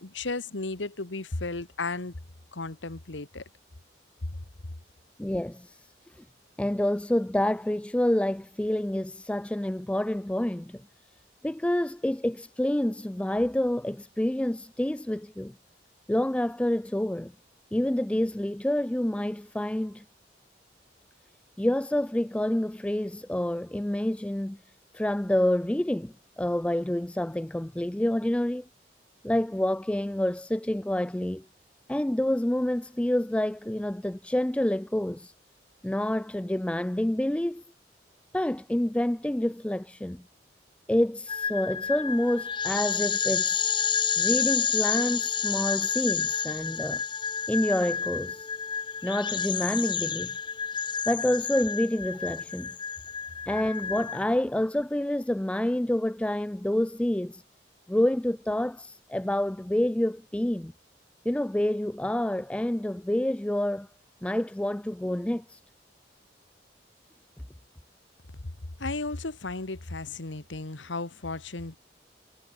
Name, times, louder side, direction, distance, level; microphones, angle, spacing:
voice 1, 0.0-2.2 2.5-3.4 68.8-71.8, left 3 dB, 90° left, 1.6 m, -34 dB
voice 2, 5.2-5.8 6.6-10.8 11.4-15.5 16.1-17.3 17.7-20.0 21.6-24.6 24.9-28.7 29.2-31.4 31.9-35.3 35.8-37.6 38.3-40.2 40.9-43.6 44.2-47.0 47.5-48.5 49.0-50.3 51.1-52.8 53.5-57.4 57.9-60.7 61.3-63.9 64.2-65.6, left 1 dB, 5° left, 0.3 m, -28 dB
sound 1, 41.3-54.2, left 7 dB, 25° left, 0.8 m, -30 dB
head